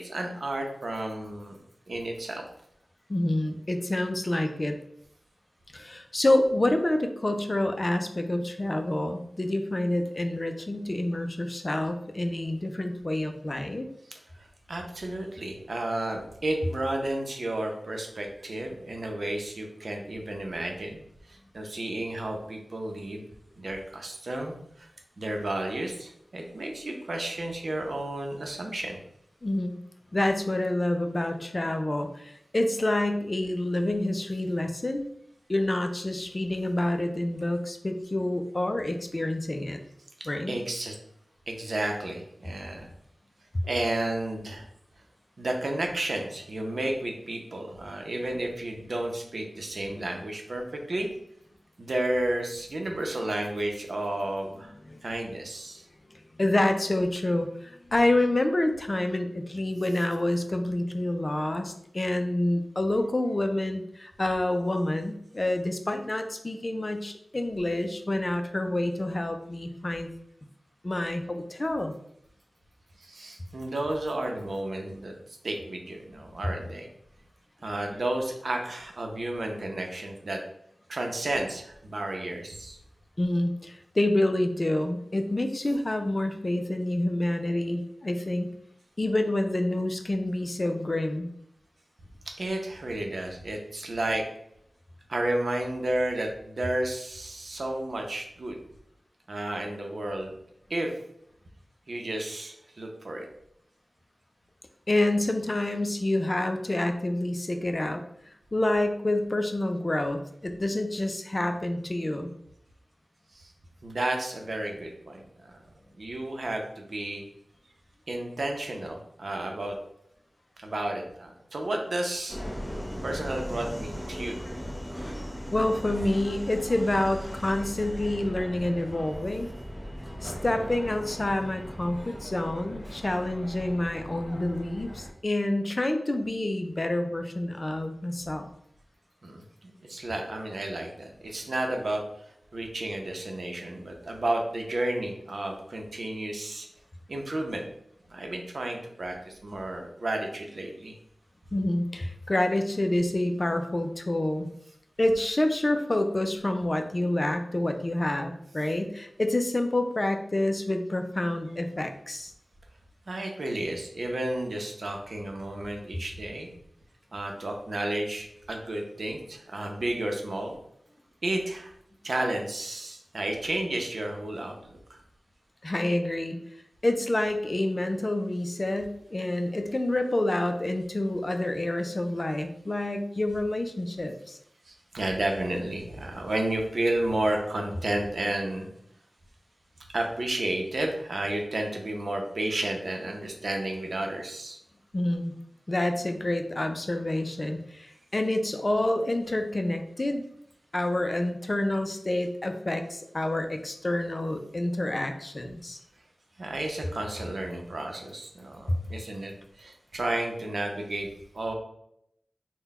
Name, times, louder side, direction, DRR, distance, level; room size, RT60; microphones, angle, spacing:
voice 1, 0.0-1.6 1.9-2.4 14.1-14.2 14.7-21.0 21.3-23.2 23.6-24.9 25.2-29.0 40.2-40.9 41.5-42.9 43.6-44.7 45.4-51.1 51.8-54.7 55.0-55.9 73.0-75.1 75.4-76.9 77.6-80.4 80.9-82.8 92.3-94.2 95.1-98.6 99.3-100.3 100.7-100.9 101.9-103.3 113.3-113.5 113.8-115.6 116.0-117.2 118.1-119.8 120.6-122.4 123.0-124.4 139.2-146.7 147.1-147.7 148.1-150.9 163.1-166.5 167.1-170.6 171.2-171.7 172.0-175.0 184.7-188.7 189.9-194.6 206.4-211.1 211.3-211.5, right 1 dB, 75° right, 2 dB, 0.7 m, -32 dB
voice 2, 3.1-4.8 5.7-13.9 29.4-29.8 30.1-35.1 35.5-39.8 40.3-40.6 43.5-43.6 54.6-55.0 56.1-70.1 70.8-71.9 83.2-88.5 89.0-91.3 104.9-112.3 125.5-129.5 130.2-138.5 151.5-154.5 155.0-162.3 175.6-176.4 176.8-184.4 194.9-195.3 195.7-200.2 200.7-205.8 208.7-208.8, left 1 dB, 40° left, 6 dB, 0.5 m, -28 dB
Subway metro underground, 122.3-135.1, equal, 5° left, 0.7 m, -38 dB
4.0 x 2.2 x 4.1 m, 0.74 s
wide cardioid pair, 60°, 0 cm